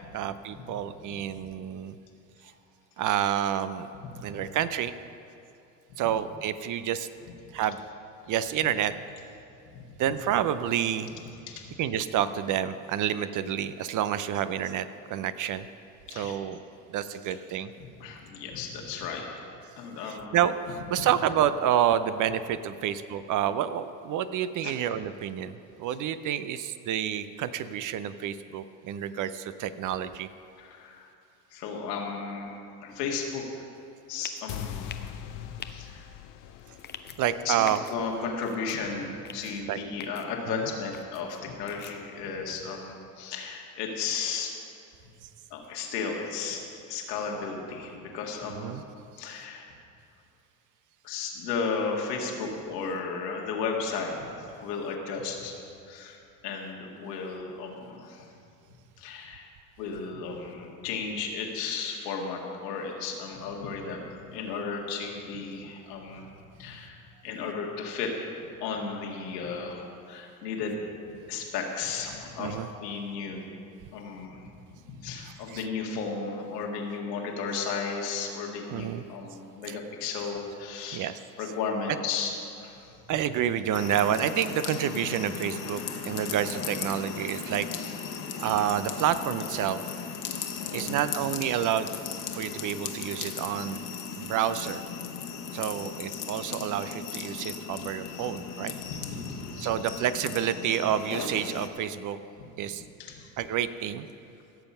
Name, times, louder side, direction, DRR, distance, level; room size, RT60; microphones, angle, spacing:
voice 1, 0.1-2.0 3.0-3.9 4.2-4.9 6.0-7.1 7.5-7.8 8.3-8.9 10.0-11.1 11.8-15.7 16.1-16.6 16.9-17.7 20.1-20.5 20.9-30.3 37.2-37.8 39.7-39.8 48.6-48.8 72.4-72.7 75.5-75.6 78.7-79.0 79.7-79.8 80.9-81.2 83.1-87.7 88.4-89.8 90.7-91.9 92.3-93.9 94.1-94.8 95.5-98.7 99.6-102.2 102.6-102.8 103.4-104.1, right 10 dB, 40° right, 13 dB, 0.6 m, -29 dB
voice 2, 11.5-11.8 16.1-16.3 18.0-19.3 19.8-20.5 21.0-21.1 24.6-24.7 30.6-31.1 31.5-33.8 34.1-35.2 35.6-36.1 37.4-37.6 37.9-44.5 45.5-46.6 46.9-48.8 49.2-49.7 51.0-55.6 55.9-58.3 59.0-59.5 59.8-66.3 66.6-68.1 68.6-70.8 71.3-73.4 73.9-81.1 81.4-82.3 82.6-83.0 90.6-91.0 98.8-99.7 103.0-103.3, left 5 dB, 75° left, 0 dB, 2.0 m, -34 dB
sound 1, 34.2-34.4 34.9-35.1 35.6-35.7 36.8-37.2 37.7-37.9 38.4-38.8 39.2-39.5 40.0-40.2 40.9-41.2 41.7-41.9, left 8 dB, 20° left, 0.6 m, -43 dB
sound 2, 34.5-40.6, left 10 dB, 60° left, 0.7 m, -43 dB
sound 3, 83.7-101.7, left 6 dB, 40° left, 1.4 m, -37 dB
16.0 x 7.0 x 5.4 m, 2.7 s
hypercardioid pair, 75°, 48 cm